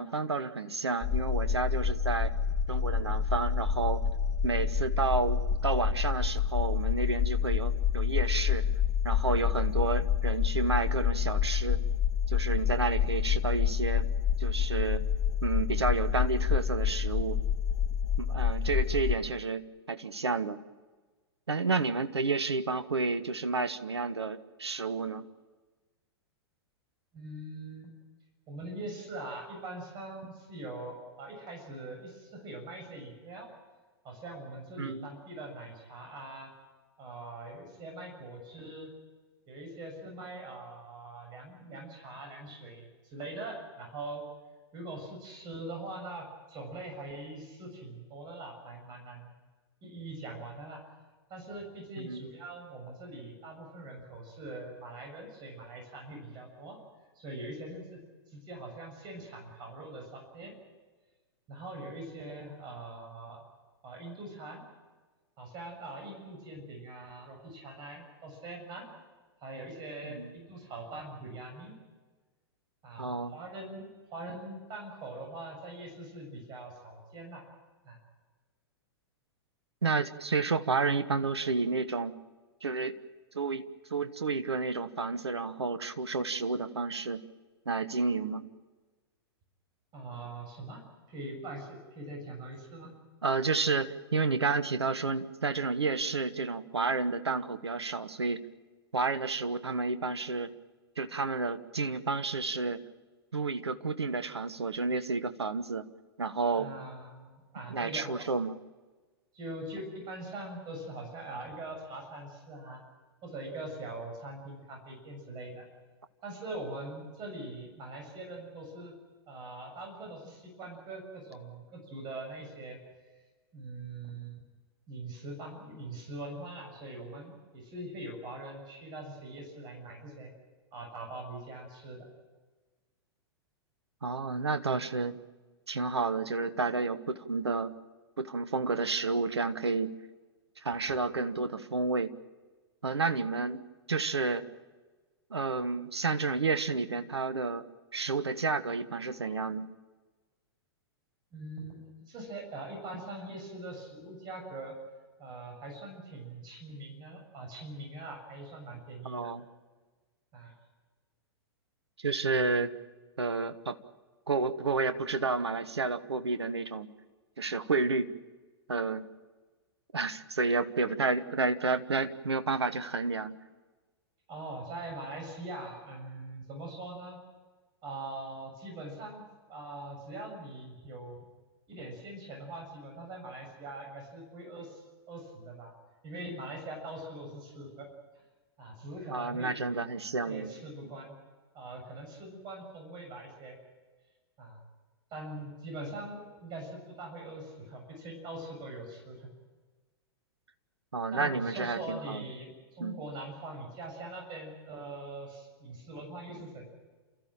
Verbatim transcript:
南方倒是很像，因为我家就是在中国的南方，然后每次到到晚上的时候，我们那边就会有有夜市，然后有很多人去卖各种小吃，就是你在那里可以吃到一些就是嗯比较有当地特色的食物，嗯，这个这一点确实还挺像的。那那你们的夜市一般会就是卖什么样的食物呢？嗯，我们的夜市啊，一般上是有啊、一开始一是会有卖一些饮料，好像我们这里嗯当地的奶茶啊，啊、有一些卖果汁，有一些是卖啊、凉凉茶、凉水之类的。然后如果是吃的话，那种类还是挺多的啦，蛮蛮难一一讲完的啦。但是毕竟主嗯要我们这里大部分人口是马来人，所以马来餐会比较多。所以有一些是直直接好像现场烤肉的商店，然后有一些呃呃印度餐，好像啊、呃印度煎饼啊，roti canai、dosa naan，还有一些嗯，印度炒饭 biryani 啊。哦。华人华人档口的话，在夜市是比较少见啦。啊。那所以说华人一般都是以那种就是租一租租一个那种房子，然后出售食物的方式来经营吗？啊、什么？可以不好意思，可以再讲多一次吗？呃，就是因为你刚刚提到说，在这种夜市，这种华人的档口比较少，所以华人的食物他们一般是，就他们的经营方式是租一个固定的场所，就类似于一个房子，然后啊啊，来对的。出售吗？就就一般上都是好像啊一个茶餐室啊，或者一个小餐厅、咖啡店之类的。但是我们这里马来西亚人都是呃大部分都是习惯各各种各族的那些嗯饮食方饮食文化啦，所以我们也是会有华人去到这些夜市来买这些啊打包回家吃的。哦，那倒是挺好的，就是大家有不同的不同风格的食物，这样可以尝试到更多的风味。呃，那你们就是，嗯、像这种夜市里边，它的食物的价格一般是怎样的？嗯，这些呃，一般上夜市的食物价格，呃，还算挺亲民的啊、亲民的啦，还算蛮便宜的。哦，啊。就是，呃，哦，不过我不过我也不知道马来西亚的货币的那种就是汇率，呃，所以也也不太不太不太不太没有办法去衡量。哦，在马来西亚，嗯，怎么说呢？啊、基本上啊、只要你有一点现钱的话，基本上在马来西亚应该是不会饿死饿死的吧？因为马来西亚到处都是吃的啊，只是可啊，能会那真的很羡会慕。吃不惯，啊、可能吃不惯风味吧一些啊，但基本上应该是不大会饿死的，毕竟到处都有吃的。哦，那那你们这还挺说说好的。你中嗯。国南方，你家乡那边的饮食文化又是怎样？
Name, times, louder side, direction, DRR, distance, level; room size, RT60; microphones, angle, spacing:
voice 1, 0.0-2.3 2.7-4.0 4.4-8.7 9.0-11.8 12.3-14.1 14.4-15.0 15.4-17.4 18.2-20.6 21.5-25.3 34.8-35.1 52.0-52.2 70.0-70.3 73.0-73.4 79.8-82.2 82.6-83.0 83.3-83.6 83.9-87.2 87.7-88.5 93.2-98.4 98.9-100.5 101.0-102.8 103.3-105.8 106.2-106.7 107.7-108.6 134.0-135.1 135.7-137.7 138.2-139.9 140.6-142.1 142.8-144.5 145.3-147.6 147.9-149.7 159.0-159.4 162.0-162.7 163.2-163.8 164.3-166.9 167.4-168.1 168.7-169.1 169.9-173.4 189.1-190.5 200.9-202.2 202.8-203.0, right 4 dB, 80° right, 12 dB, 1.2 m, -31 dB
sound 1, 1.0-19.2, left 8 dB, 25° left, 1.5 m, -28 dB
voice 2, 27.1-27.9 28.5-33.5 34.0-36.5 37.0-38.9 39.5-44.2 44.7-49.3 49.8-50.8 51.3-56.8 57.2-58.0 58.3-60.5 61.5-63.4 63.8-64.7 65.4-68.9 69.4-71.8 72.8-77.4 77.8-78.0 89.9-90.8 91.1-92.9 106.5-108.3 109.3-112.8 113.2-115.7 116.2-118.9 119.3-122.8 123.5-124.4 124.9-130.3 130.7-132.1 151.3-151.8 152.1-154.8 155.2-159.3 160.3-160.5 174.3-177.2 177.8-179.2 179.5-181.3 181.7-184.8 185.1-185.7 186.0-187.9 188.6-189.6 190.3-191.2 191.5-193.6 194.4-194.6 195.1-199.3 201.1-206.7, right 2 dB, 30° right, 2 dB, 7.2 m, -42 dB
29.0 x 14.5 x 8.9 m, 1.3 s
figure-of-eight pair, 100°, 14 cm